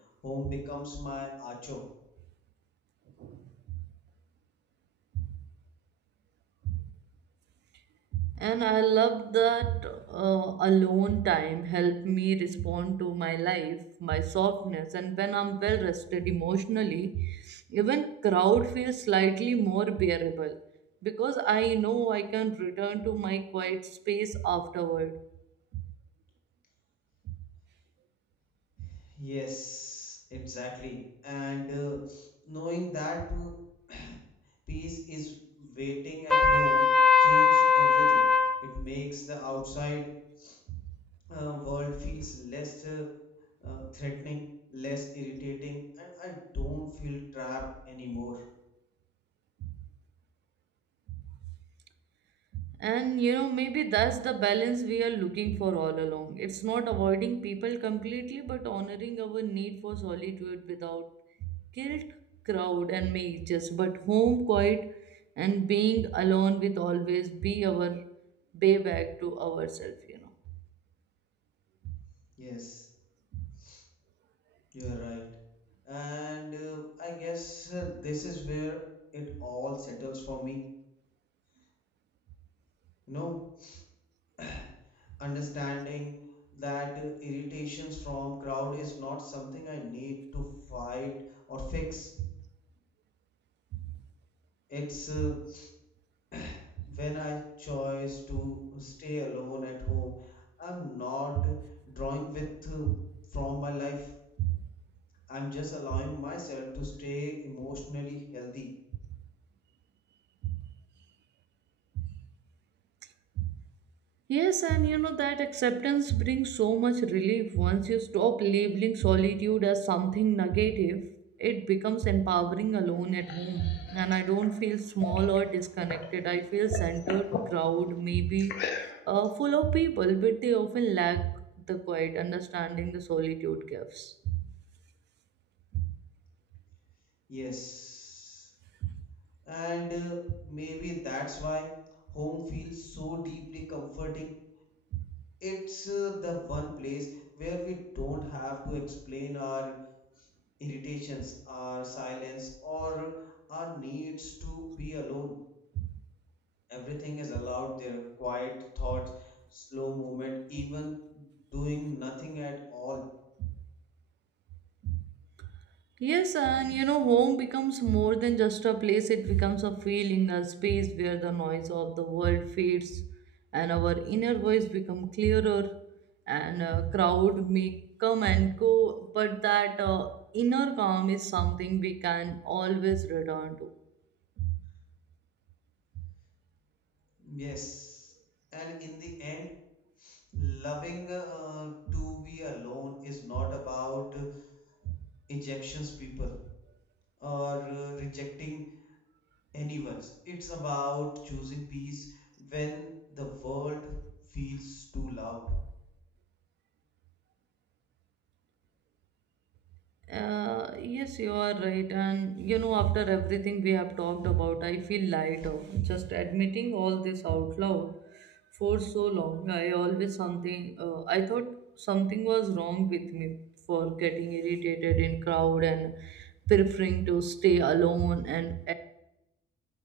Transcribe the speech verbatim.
Home becomes my acho. And I love that uh, alone time help me respond to my life, my softness, and when I'm well rested emotionally, even crowd feels slightly more bearable because I know I can return to my quiet space afterward. Yes, exactly. And uh, knowing that uh, peace is waiting at home change everything. It makes the outside uh, world feels less uh, uh, threatening, less irritating, and I don't feel trapped anymore. And you know, maybe that's the balance we are looking for all along. It's not avoiding people completely, but honoring our need for solitude without guilt, crowd, and just but home, quiet, and being alone with always be our way back to ourselves, you know. Yes, you're right. And uh, I guess uh, this is where it all settles for me. You know, understanding that uh, irritations from crowd is not something I need to fight or fix. It's uh, when I choose to stay alone at home, I'm not drawing with uh, from my life. I'm just allowing myself to stay emotionally healthy. Yes, and you know that acceptance brings so much relief. Once you stop labeling solitude as something negative, it becomes empowering alone at home. And I don't feel small or disconnected. I feel centered, crowd, maybe uh, full of people, but they often lack the quiet understanding the solitude gives. Yes, and uh, maybe that's why home feels so deeply comforting. It's uh, the one place where we don't have to explain our irritations, our silence, or our needs to be alone. Everything is allowed there: quiet thoughts, slow movement, even doing nothing at all. Yes, and you know, home becomes more than just a place, it becomes a feeling, a space where the noise of the world fades and our inner voice become clearer and a crowd may come and go, but that uh, inner calm is something we can always return to. Yes, and in the end, loving uh, to be alone is not about uh, ejections people or uh, rejecting anyone's. It's about choosing peace when the world feels too loud. Uh, yes, you are right. And you know, after everything we have talked about, I feel lighter. Just admitting all this out loud for so long, I always something. Uh, I thought something was wrong with me for getting irritated in crowd and preferring to stay alone and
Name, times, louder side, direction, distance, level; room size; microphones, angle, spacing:
voice 1, 0.2-1.8 29.2-33.5 33.9-34.2 34.7-36.8 37.2-38.3 38.6-40.1 40.4-40.6 41.3-43.1 43.6-44.4 44.7-48.4 72.4-72.9 73.6-73.8 74.7-75.3 75.8-78.8 79.1-80.6 83.1-83.8 84.4-86.1 86.5-92.1 94.7-95.7 96.3-101.6 101.9-102.9 103.3-104.1 105.3-108.7 137.3-138.5 139.5-141.7 142.1-144.3 145.4-149.7 150.6-155.3 156.7-163.0 187.2-188.1 188.5-189.5 190.0-194.5 195.3-196.3 197.2-198.6 199.5-202.9 203.2-203.9 204.3-205.4, left 2 dB, 45° left, 1.9 m, -37 dB
voice 2, 8.1-20.6 21.0-25.2 25.7-25.8 52.5-61.1 61.8-62.1 62.5-64.9 65.4-68.1 68.5-70.3 102.9-103.0 104.4-104.6 110.5-110.6 112.0-112.1 113.4-113.5 114.3-121.1 121.4-131.4 131.7-134.4 135.7-135.9 138.8-138.9 144.9-145.0 155.8-155.9 163.4-163.5 164.8-165.0 166.0-173.1 173.5-175.8 176.3-183.7 184.4-184.6 190.3-190.5 194.9-195.0 210.1-218.3 218.6-221.6 221.9-223.4 223.7-228.7, right 9 dB, 60° right, 0.4 m, -28 dB
Trumpet, 36.3-38.5, left 5 dB, ahead, 0.8 m, -21 dB
sound 1, 122.8-126.1 126.5-127.5 128.4-129.3, left 6 dB, 60° left, 0.7 m, -38 dB
5.1 x 3.6 x 5.1 m
cardioid pair, 90°, 20 cm